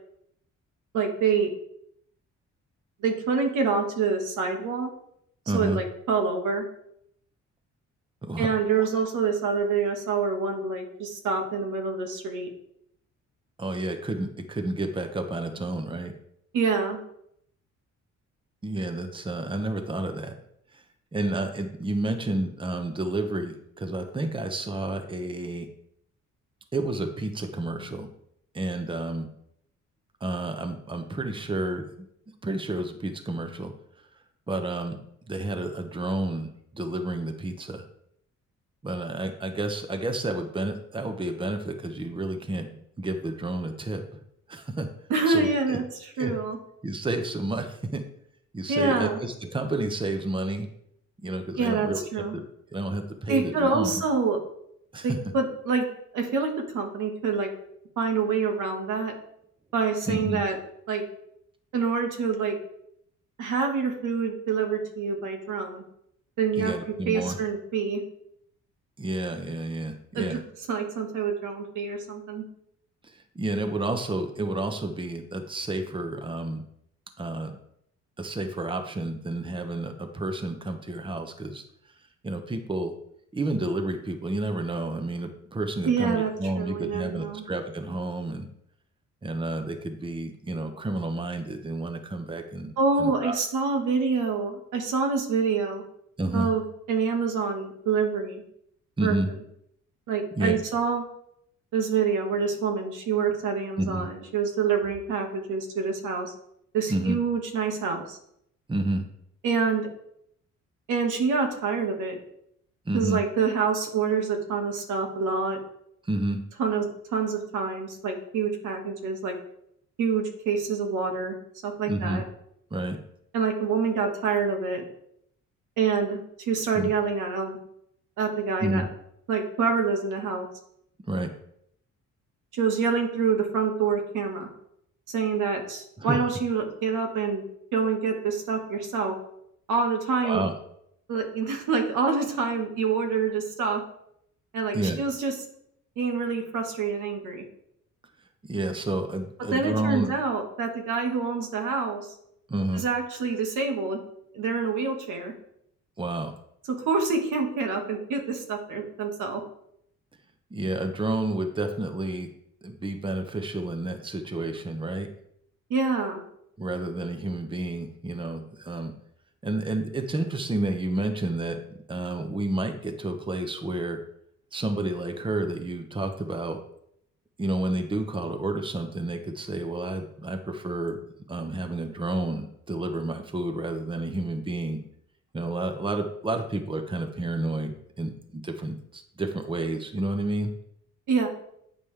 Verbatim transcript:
like they they couldn't get onto the sidewalk, so it Mhm. like fell over. Uh-huh. And there was also this other video I saw where one like just stopped in the middle of the street. Oh, yeah, it couldn't it couldn't get back up on its own, right? Yeah. Yeah, that's, uh I never thought of that. And, uh, and you mentioned, um, delivery, 'cause I think I saw a it was a pizza commercial, and, um, uh, I'm I'm pretty sure pretty sure it was a pizza commercial, but, um, they had a a drone delivering the pizza. But I I guess I guess that would bene that would be a benefit 'cause you really can't give the drone a tip. So Yeah, that's true. you save some money. You save at Yeah. least the company saves money, you know, 'cause they Yeah, don't that's really have to true. they don't have to pay They the could drone. also like, but, like, I feel like the company could, like, find a way around that by saying Mhm. that, like, in order to, like, have your food delivered to you by drone, then you You have gotta to pay pay a more. certain fee. Yeah, yeah, yeah, Like, yeah. it's like some type of drone fee or something. Yeah, and it would also it would also be a safer, um, uh, a safer option than having a a person come to your house 'cause, you know, people even delivery people, you never know. I mean, a person could come Yeah, to that's your home, you true, you could never have an know. extravagant home, and and, uh, they could be, you know, criminal-minded and wanna come back and and Oh, I rob saw a video. I saw this video Uh-huh. of an Amazon delivery person. Mhm. Like, I Yeah. saw this video where this woman, she works at Amazon, Mhm. and she was delivering packages to this house, this Mhm. huge, nice house. Mhm. And and she got tired of it 'cause, like, Mhm. the house orders a ton of stuff a lot, Mhm. ton of tons of times, like, huge packages, like, huge cases of water, stuff like that. Mhm. Right. And, like, the woman got tired of it, and she started Mm. yelling at him at the guy that Mhm. like, whoever lives in the house. Right. She was yelling through the front door camera, saying that, "Why don't you get up and go and get this stuff yourself? All the time, Wow. li like, all the time you order this stuff." And, like, she Yeah. was just being really frustrated and angry. Yeah, so But a a then it turns drone out that the guy who owns the house is Mhm. actually disabled. They're in a wheelchair. Wow. So, of course, they can't get up and get this stuff there themselves. Yeah, a drone would definitely be beneficial in that situation, right? Yeah. Rather than a human being, you know, um, and and it's interesting that you mentioned that, uh, we might get to a place where somebody like her that you talked about, you know, when they do call to order something, they could say, "Well, I I prefer, um, having a drone deliver my food rather than a human being." You know, a lot a lot of a lot of people are kind of paranoid in different s different ways, you know what I mean? Yeah.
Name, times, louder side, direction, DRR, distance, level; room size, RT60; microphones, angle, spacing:
voice 1, 0.9-1.5 3.0-4.9 5.5-6.6 8.4-12.5 16.5-17.0 45.1-46.6 48.7-49.2 51.6-52.4 53.3-54.4 55.0-55.8 56.1-57.5 58.0-59.1 59.7-60.5 60.9-61.0 61.7-62.6 63.4-65.8 66.4-68.0 70.1-70.4 70.7-72.4 85.8-86.3 86.6-87.4 92.8-95.8 96.3-96.6 96.9-98.4 99.0-99.1 100.1-101.0 101.7-106.3 106.7-108.2 109.4-109.9 110.9-112.2 112.9-115.6 116.6-119.4 120.0-121.4 121.6-122.2 123.3-124.8 125.8-127.6 128.2-128.9 129.3-130.5 132.5-134.5 135.1-137.4 137.7-139.1 139.7-140.4 141.1-143.8 144.5-145.3 146.0-147.4 149.5-152.1 152.7-154.0 154.3-155.3 156.7-159.4 165.7-166.2 191.1-191.3, right 5 dB, 85° right, 3 dB, 1.5 m, -26 dB
voice 2, 5.5-5.8 8.2-8.5 8.8-8.9 13.6-16.1 18.6-20.3 20.7-20.8 21.1-25.7 26.7-28.1 28.5-29.3 30.2-31.9 32.4-33.7 34.5-35.0 35.3-37.9 38.8-44.2 44.5-44.9 45.3-45.8 46.2-46.3 46.8-48.0 48.5-50.7 51.2-52.1 52.3-52.4 52.7-53.9 54.9-55.2 60.1-60.4 66.5-67.4 69.0-70.4 73.0-76.6 77.2-77.6 78.2-81.6 82.2-83.0 83.3-88.5 89.2-92.7 93.0-93.4 96.2-96.5 99.0-99.3 100.3-100.6 103.8-104.1 106.9-107.2 108.7-109.0 112.9-113.2 116.0-116.4 121.9-122.2 122.7-123.0 126.7-126.9 128.6-128.9 131.0-131.3 136.0-136.2 140.2-140.5 144.7-145.0 148.4-150.1 152.5-152.8 156.0-156.3 160.5-162.3 162.6-165.1 166.6-168.9 169.4-171.6 171.9-174.0 174.5-176.6 177.4-181.0 181.3-184.8 185.3-190.5, right 2 dB, 15° right, 6 dB, 0.9 m, -30 dB
8.9 x 5.3 x 3.3 m, 0.73 s
cardioid pair, 90°, 30 cm